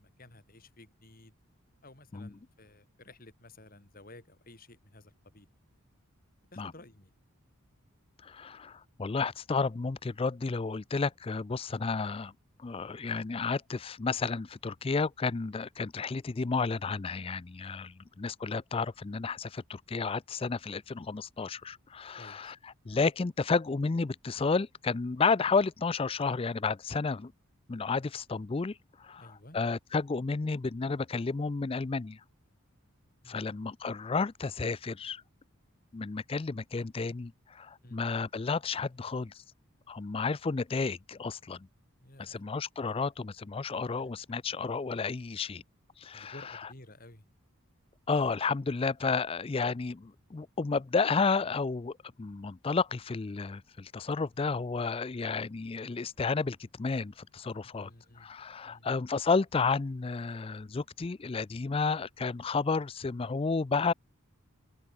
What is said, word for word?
مكان هتعيش فيه جديد، أو مثلًا إمم. في في رحلة مثلًا زواج أو أي شيء من هذا القبيل، نعم. تاخد رأي مين؟ والله هتستغرب ممكن ردّي لو قُلت لك بُص أنا آآ يعني قعدت في مثلًا في تركيا وكان كانت رحلتي دي مُعلن عنها يعني الناس كلّها بتعرف إن أنا هاسافر تركيا وقعدت سَنة في الألفين وخمستاشر. كويس. لكن تفاجئوا منّي باتصال كان بعد حوالي اتناشر شهر يعني بعد سَنة من قعدي في إسطنبول، أيوه. آآ اتفاجئوا منّي بإن أنا باكلّمهم من ألمانيا. إمم. فلمّا قررت أسافر من مكان لمكان تاني، إمم. ما بلّغتش حد خالص، هم عرفوا النتايج أصلًا، ما ياه! سمعوش قرارات وما سمعوش آراء وما سمعتش آراء ولا أي شيء. دي جرأة كبيرة أوي. آه الحمد لله، فيعني و ومبدأها أو منطلقي في ال في التصرُّف ده هو يعني الاستعانة بالكتمان في التصرفات. إمم. إمم. انفصلت عن زوجتي القديمة كان خبر سمعوه بع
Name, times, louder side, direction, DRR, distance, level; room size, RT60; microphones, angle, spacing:
voice 1, 0.0-1.3 1.8-5.5 6.5-7.1 22.2-22.5 29.2-29.6 33.2-33.6 37.8-38.0 42.0-42.4 44.0-44.1 46.1-47.2 57.7-58.3 58.6-58.9, left 2 dB, 40° left, 3.8 m, -53 dB
voice 2, 8.2-12.3 12.6-22.5 22.9-27.3 27.7-29.3 29.5-32.2 33.3-35.2 35.9-39.4 39.9-41.7 42.2-45.6 46.0-46.3 48.1-57.9 58.2-63.9, left 4 dB, 25° left, 0.4 m, -32 dB
open air
head